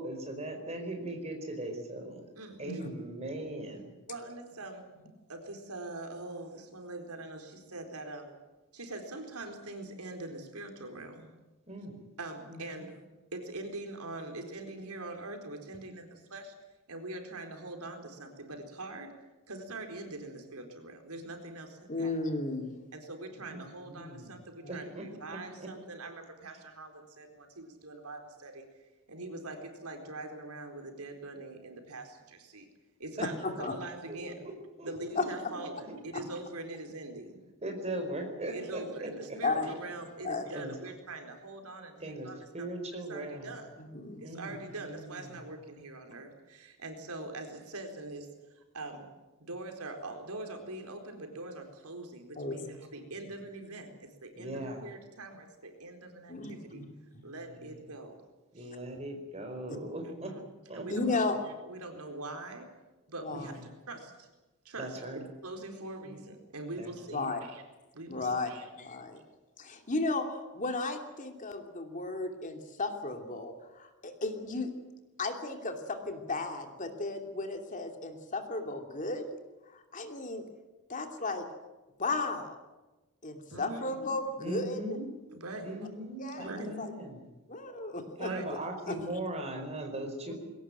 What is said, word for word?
So that, that hit me good today, so mm-hmm. Amen. Well, and it's, um, uh, this, uh, oh, this one lady that I know, she said that, uh, she said sometimes things end in the spiritual realm. Mm-hmm. um, and it's ending on, it's ending here on earth, or it's ending in the flesh, and we are trying to hold on to something, but it's hard because it's already ended in the spiritual realm. There's nothing else in that. Mm-hmm. And so we're trying to hold on to something, we're trying to revive something. I remember Pastor Holland said once, he was doing a Bible study, and he was like, it's like driving around with a dead bunny in the passenger seat. It's not going to come alive again. The leaves have fallen. It is over and it is ending. It's over. It's over. In the spiritual realm, it is done. And we're trying to hold on and take on this stuff. It's already done. It's already done. That's why it's not working here on earth. And so, as it says in this, um, doors are all, doors are being opened, but doors are closing, which means it's the end of an event. It's the end yeah. of a period of time, where it's the end of an activity. Let it go. Let it go. And we don't know, we don't know why, but wow. we have to trust. Trust. Right. Closing for a reason, and we will see. Right. We will right. see. Right. You know, when I think of the word insufferable, it, you, I think of something bad, but then when it says insufferable good, I mean, that's like, wow, insufferable mm-hmm. good. Right. Yeah. Right. It's like, kind of an oxymoron, huh? Those two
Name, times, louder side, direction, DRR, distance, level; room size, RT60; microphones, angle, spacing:
voice 1, 0.0-2.2 2.6-3.9 11.7-12.0 12.5-12.9 23.4-24.4 24.7-25.7 33.2-33.3 34.1-34.2 34.4-34.5 34.8-35.2 35.8-35.9 37.6-39.4 40.5-40.7 42.0-43.6 44.2-45.4 52.6-52.8 54.4-54.8 57.5-57.8 58.5-60.3 60.7-60.9 63.5-63.7 64.7-65.3 66.8-67.2 84.4-85.1 85.6-87.2 88.2-90.3, right 1 dB, 30° right, 5 dB, 4.9 m, -39 dB
voice 2, 4.1-4.9 5.3-8.3 8.7-11.3 12.2-13.0 13.3-16.5 16.9-19.1 19.5-22.2 22.9-32.7 33.0-34.5 34.8-37.4 38.5-42.7 43.1-43.7 44.2-48.3 48.5-49.1 49.4-56.8 57.2-58.2 58.6-58.7 60.0-60.4 60.7-62.7 63.1-64.3 64.6-67.6 67.9-68.7 83.5-83.9 85.3-85.7 86.4-86.7 88.2-88.5 90.3-90.4, right 2 dB, 90° right, 5 dB, 4.3 m, -43 dB
voice 3, 21.9-22.7 33.4-33.7 35.2-35.3 39.4-39.7 40.2-40.4 43.8-44.2 52.4-52.5 56.3-56.9 57.1-57.2 60.9-61.4 63.2-63.6 67.1-67.4 68.1-68.5 68.8-69.2 69.6-74.7 75.2-79.3 79.7-80.4 80.9-81.4 82.0-82.6 83.2-84.8 86.2-86.5 86.8-86.9 87.5-88.3 88.9-89.0, left 3 dB, 35° left, 5 dB, 2.9 m, -34 dB
21.5 x 18.5 x 9.2 m, 1.1 s
head